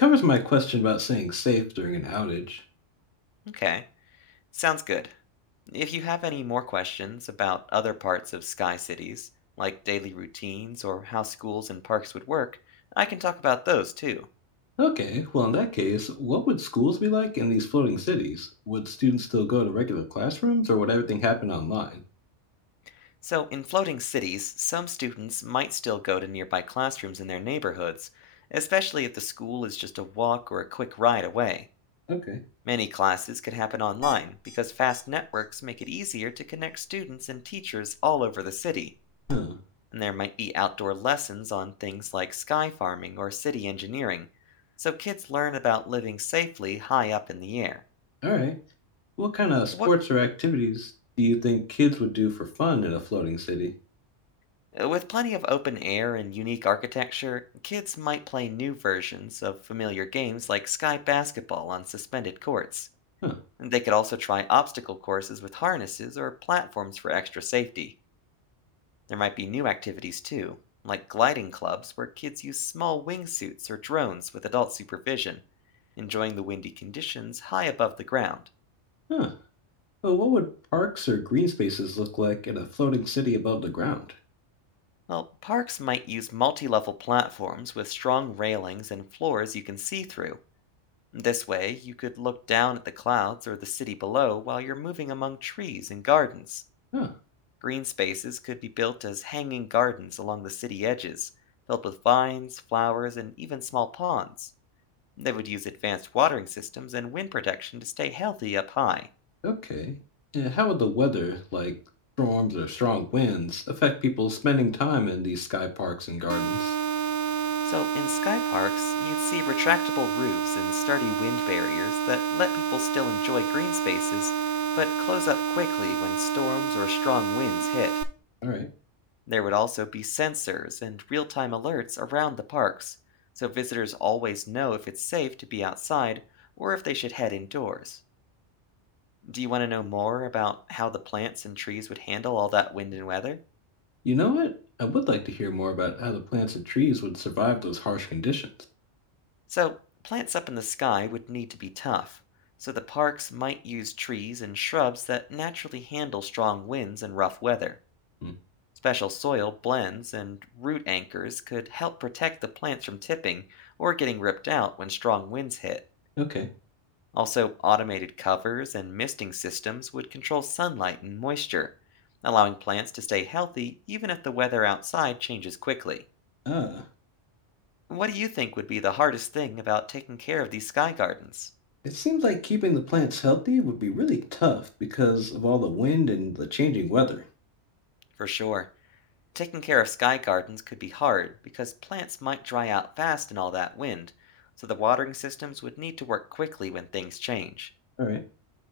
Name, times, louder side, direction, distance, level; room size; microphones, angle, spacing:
voice 1, 0.0-2.6 14.8-22.0 32.1-32.4 39.3-39.6 48.2-48.6 49.2-50.9 51.2-53.7 63.2-63.4 79.1-79.3 80.0-84.0 96.9-97.1 109.4-110.0 110.3-111.7 112.2-116.7 128.4-128.7 144.0-144.5 144.8-148.5 158.2-158.3 166.2-166.5 176.5-176.8 181.8-187.2 198.0-198.2, left 4 dB, 55° left, 1.2 m, -25 dB
voice 2, 4.5-5.1 5.7-9.3 9.6-12.5 13.0-14.3 23.2-31.6 32.7-38.9 39.9-44.3 44.8-47.8 49.7-49.9 54.7-62.9 63.6-67.9 69.1-70.5 70.8-75.4 76.0-78.4 85.1-90.4 91.1-96.6 97.6-101.3 101.7-104.5 105.2-109.1 117.6-124.3 124.8-127.9 129.3-132.9 133.4-136.2 136.6-138.0 139.3-143.4 149.5-149.7 150.0-152.2 152.6-157.7 158.8-162.3 162.6-165.8 167.1-171.7 172.2-176.0 177.9-181.5 188.2-188.7 189.4-194.1 194.6-197.7, left 10 dB, 90° left, 1.0 m, -29 dB
sound 1, 34.0-34.6 34.9-35.0 35.3-35.4 35.8-35.9 39.3-39.4, left 2 dB, 20° left, 1.4 m, -40 dB
sound 2, 116.3-128.0, right 8 dB, 55° right, 0.8 m, -28 dB
7.1 x 4.2 x 5.0 m
omnidirectional pair, 1.2 m